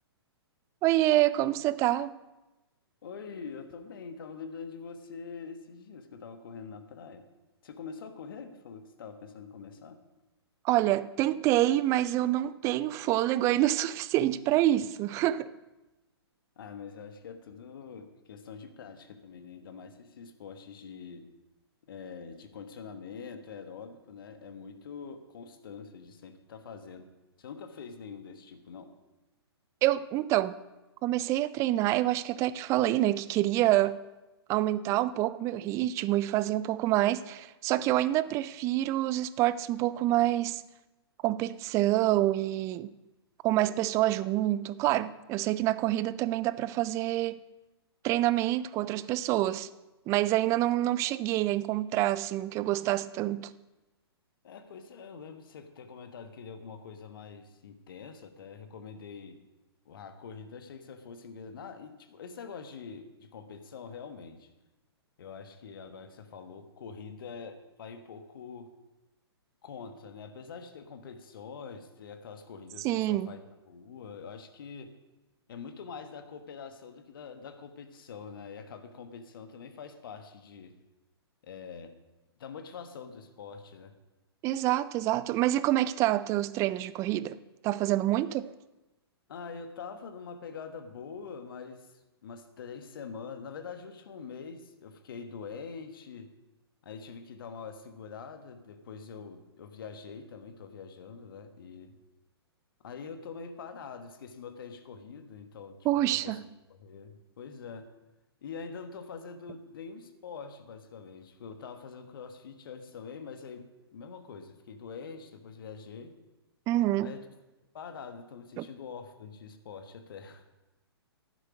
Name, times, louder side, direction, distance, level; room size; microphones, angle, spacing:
voice 1, 0.8-2.2 10.6-15.5 29.8-30.6 31.0-34.0 34.5-40.6 41.2-42.9 43.4-47.4 48.0-49.7 50.1-53.5 72.8-73.3 84.4-87.4 87.6-88.5 105.8-106.4 116.7-117.1 118.6-118.7, right 15 dB, 20° right, 0.4 m, -27 dB
voice 2, 3.0-7.2 7.6-10.0 16.6-21.3 21.9-27.1 27.4-28.9 54.4-59.4 59.8-64.5 65.2-68.7 69.6-74.9 75.5-80.8 81.4-81.9 82.4-83.9 89.3-96.3 96.8-101.9 102.8-106.4 106.7-107.9 108.4-116.2 117.0-117.3 117.7-120.5, left 5 dB, 55° left, 1.5 m, -44 dB
11.5 x 10.5 x 5.0 m
figure-of-eight pair, 120°, 14 cm